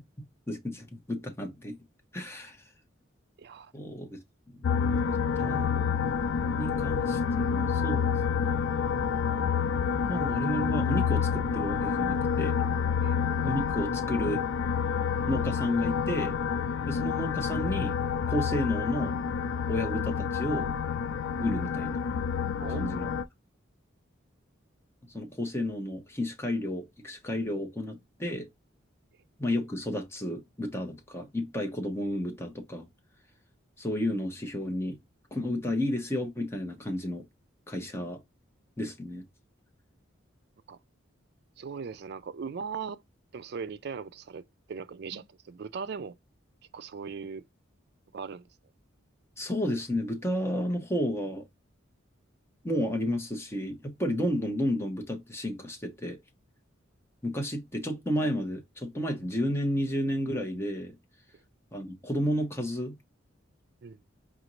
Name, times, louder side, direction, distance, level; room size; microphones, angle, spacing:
voice 1, 0.5-1.8 2.1-2.6 3.7-4.2 4.5-5.7 6.6-8.6 10.1-12.6 13.4-14.4 15.3-16.4 16.9-18.0 18.3-19.2 19.7-20.7 21.4-22.0 22.7-23.1 25.1-28.5 29.4-32.9 33.8-35.0 35.3-37.2 37.7-38.2 38.8-39.2 45.1-45.2 49.4-51.4 52.6-56.2 57.2-60.9 61.7-63.0, left 1 dB, 15° left, 0.8 m, -32 dB
voice 2, 3.4-3.7 13.0-13.2 22.6-23.1 40.7-40.8 41.6-43.0 43.3-44.4 44.7-46.2 46.7-47.4 48.1-48.5 63.8-64.0, right 5 dB, 55° right, 0.4 m, -39 dB
sound 1, 4.6-23.2, left 6 dB, 70° left, 0.3 m, -28 dB
4.9 x 2.6 x 3.0 m
head